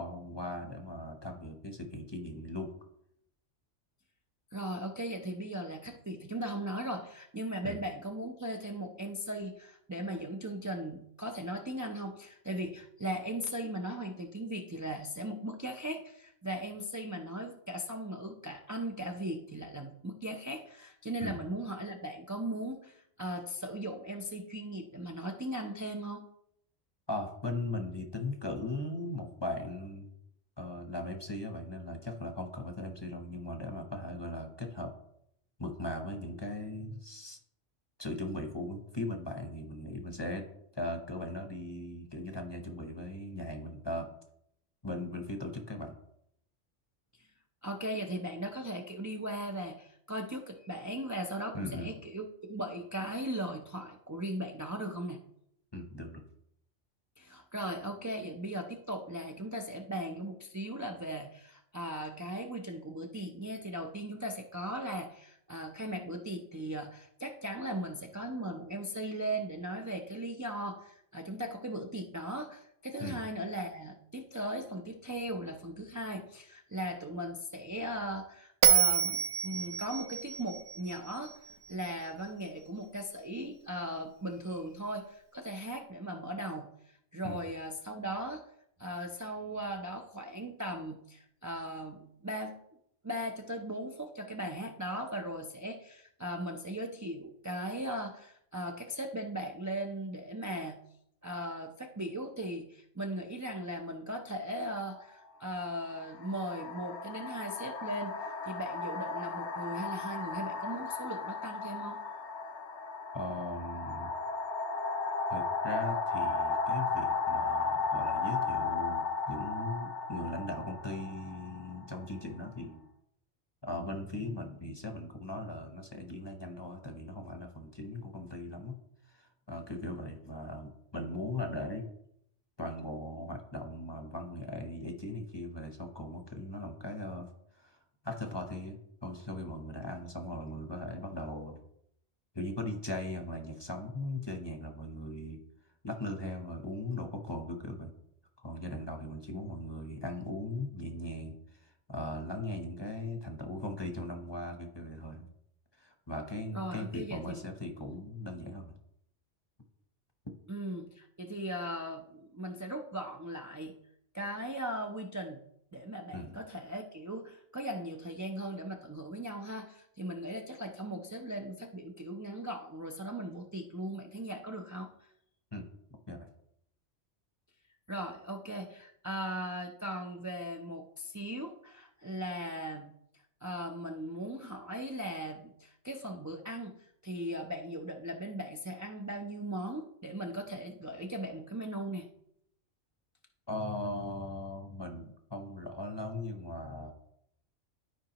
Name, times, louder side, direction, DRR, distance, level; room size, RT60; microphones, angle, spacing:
voice 1, 0.0-2.7 7.6-7.8 21.2-21.4 27.1-30.1 30.6-34.9 35.6-37.4 38.0-40.4 40.7-44.1 44.8-46.0 51.5-51.9 55.7-56.2 73.0-73.2 87.2-87.4 113.1-114.1 115.3-122.8 123.6-128.8 129.1-131.9 132.6-137.3 137.6-137.8 138.0-141.6 142.3-145.4 145.8-147.9 148.4-151.4 151.6-155.3 155.8-158.7 166.1-166.3 175.5-175.7 176.1-176.3 193.5-196.9, left 1 dB, 25° left, 4 dB, 0.8 m, -39 dB
voice 2, 4.5-26.2 47.2-47.3 47.6-55.2 57.2-81.4 81.7-88.5 88.8-92.6 93.0-100.8 101.2-112.0 156.5-157.4 160.5-163.7 164.1-165.4 165.7-174.9 177.9-182.9 183.4-192.1, right 1 dB, 25° right, 2 dB, 0.4 m, -38 dB
Bell, 78.6-81.9, right 8 dB, 60° right, 0.9 m, -28 dB
sound 1, 104.9-105.0 105.8-122.5, left 4 dB, 70° left, 1.0 m, -35 dB
12.5 x 4.8 x 2.9 m, 0.73 s
omnidirectional pair, 1.2 m